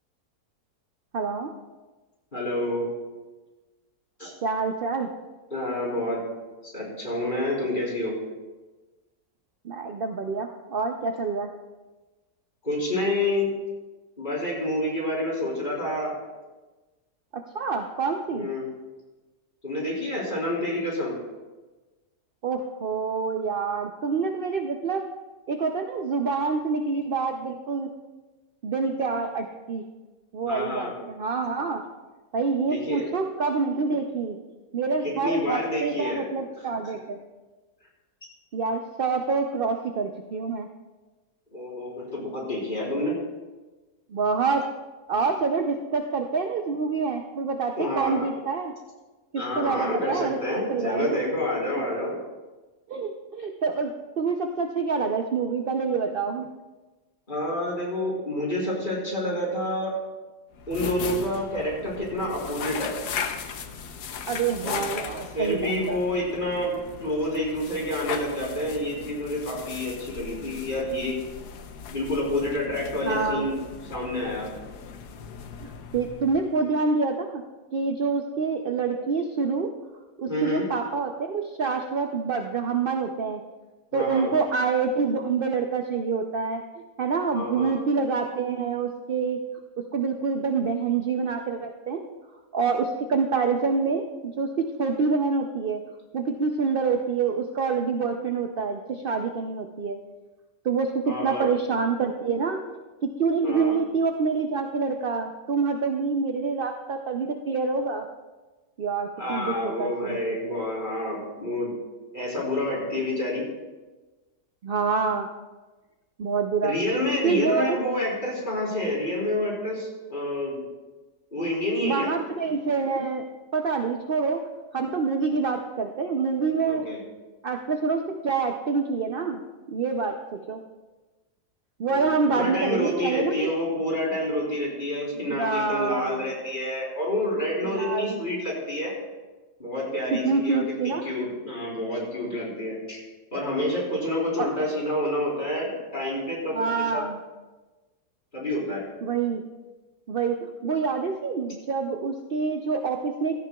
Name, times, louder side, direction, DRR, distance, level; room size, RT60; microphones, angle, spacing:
voice 1, 1.1-1.5 4.4-5.1 9.6-11.5 17.3-18.5 22.4-25.1 25.5-27.9 28.6-29.9 30.3-31.9 32.3-34.4 34.7-37.2 38.5-40.7 44.1-44.7 45.1-48.7 49.3-51.2 52.9-56.5 64.3-66.0 73.0-73.5 75.6-77.4 77.7-79.7 80.2-83.4 83.9-86.6 87.0-89.4 89.8-92.0 92.5-95.8 96.1-100.0 100.6-102.6 103.0-108.1 108.8-110.6 114.6-115.3 116.2-116.8 117.2-117.8 121.8-123.3 123.5-124.4 124.7-126.9 127.4-129.4 129.7-130.6 131.8-133.5 135.2-136.2 137.6-138.2 140.1-141.0 144.4-144.5 146.5-147.2 149.0-149.5 150.1-153.4, right 4 dB, 65° right, 4 dB, 0.5 m, -27 dB
voice 2, 2.3-2.9 4.2-4.3 5.5-6.2 6.6-8.2 12.6-13.5 14.2-16.2 18.3-18.7 19.6-21.2 30.5-30.9 32.6-33.1 35.0-36.3 36.6-36.7 41.5-43.1 47.8-48.3 49.4-52.2 57.3-59.9 60.7-62.9 64.6-64.8 65.3-66.7 67.0-71.1 71.9-73.6 73.9-74.5 80.3-80.6 83.9-84.3 87.3-87.8 101.1-101.5 103.4-103.8 109.2-111.7 112.1-113.4 116.6-120.6 121.3-122.1 126.7-127.0 131.8-138.9 139.6-143.0 143.3-146.6 146.9-147.0 148.3-148.8, left 1 dB, 30° left, -5 dB, 4.0 m, -28 dB
sound 1, 60.5-76.7, left 6 dB, 75° left, 1.3 m, -38 dB
16.0 x 14.0 x 2.3 m, 1.2 s
omnidirectional pair, 1.7 m